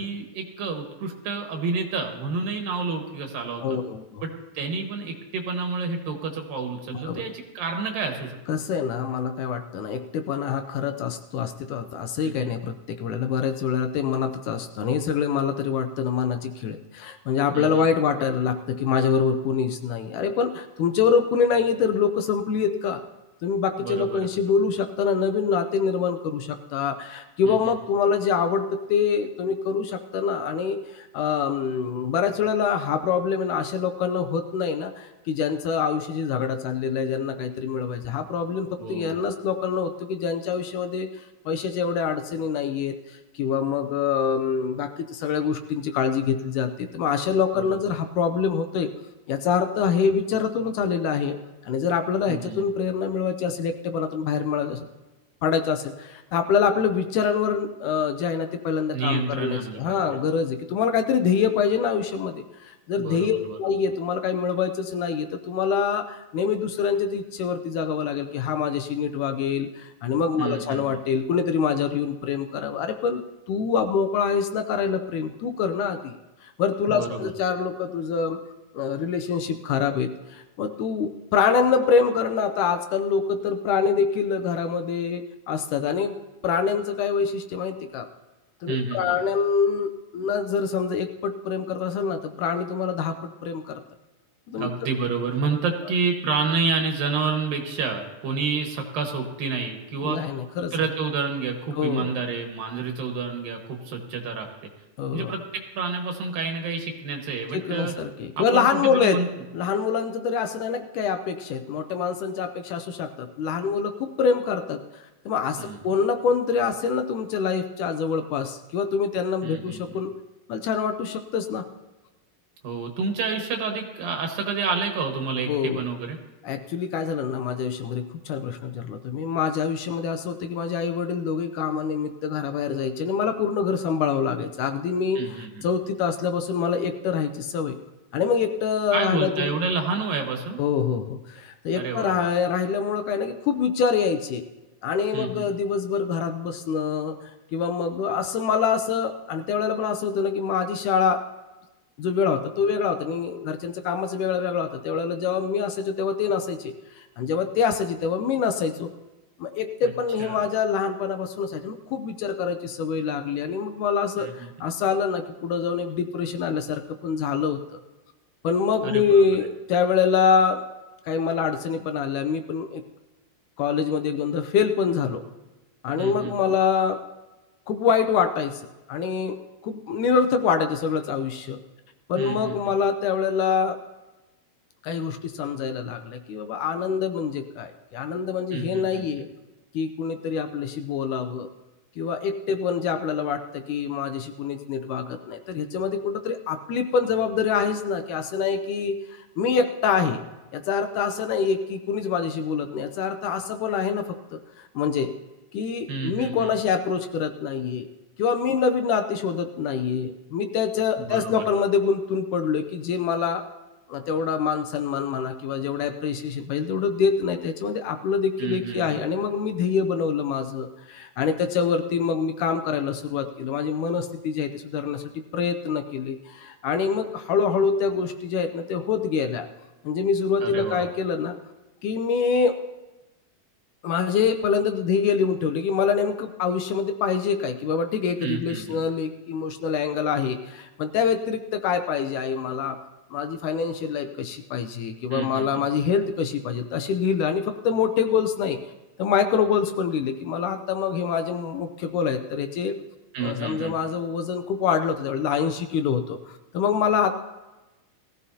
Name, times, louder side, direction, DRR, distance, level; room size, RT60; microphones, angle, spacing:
voice 1, 0.0-3.8 4.2-8.4 12.2-12.5 17.5-17.8 23.8-24.3 27.4-27.7 38.8-39.2 47.5-47.8 52.3-52.6 58.9-60.0 63.0-63.6 70.4-71.0 76.9-77.3 88.7-89.2 94.6-100.2 100.7-104.5 105.1-107.9 108.4-109.3 115.6-115.8 119.4-119.8 122.6-126.2 135.2-135.6 138.9-140.6 141.7-142.3 145.1-145.5 159.8-159.9 160.2-160.4 164.2-164.5 168.8-169.2 176.0-176.3 182.2-182.6 188.5-189.0 205.9-206.5 211.0-211.4 218.4-219.0 230.4-230.9 238.2-238.8 245.1-245.7 253.1-253.8, right 4 dB, 85° right, 4 dB, 3.2 m, -29 dB
voice 2, 3.6-4.2 6.9-7.2 8.5-23.0 23.4-48.9 49.3-51.4 51.6-54.9 55.4-73.2 73.5-76.2 76.4-78.4 78.7-86.2 86.4-88.1 88.6-93.8 94.5-94.7 100.0-100.7 101.7-102.2 105.0-105.3 107.5-109.2 109.5-120.1 120.5-121.7 125.5-125.8 126.4-137.8 138.1-139.6 140.6-144.5 144.8-151.2 152.0-158.9 159.4-167.8 168.4-170.6 171.1-172.8 173.6-175.2 175.8-177.0 177.7-178.6 178.9-179.4 179.6-181.6 182.1-183.8 184.8-189.2 189.7-191.5 192.0-200.2 200.5-205.1 205.5-207.9 208.2-213.5 213.9-229.5 229.8-231.4 231.8-232.6 233.8-242.8 243.1-248.6 249.0-252.8 253.2-257.1, left 6 dB, 75° left, 7 dB, 2.0 m, -25 dB
20.0 x 15.0 x 2.8 m, 1.1 s
omnidirectional pair, 3.9 m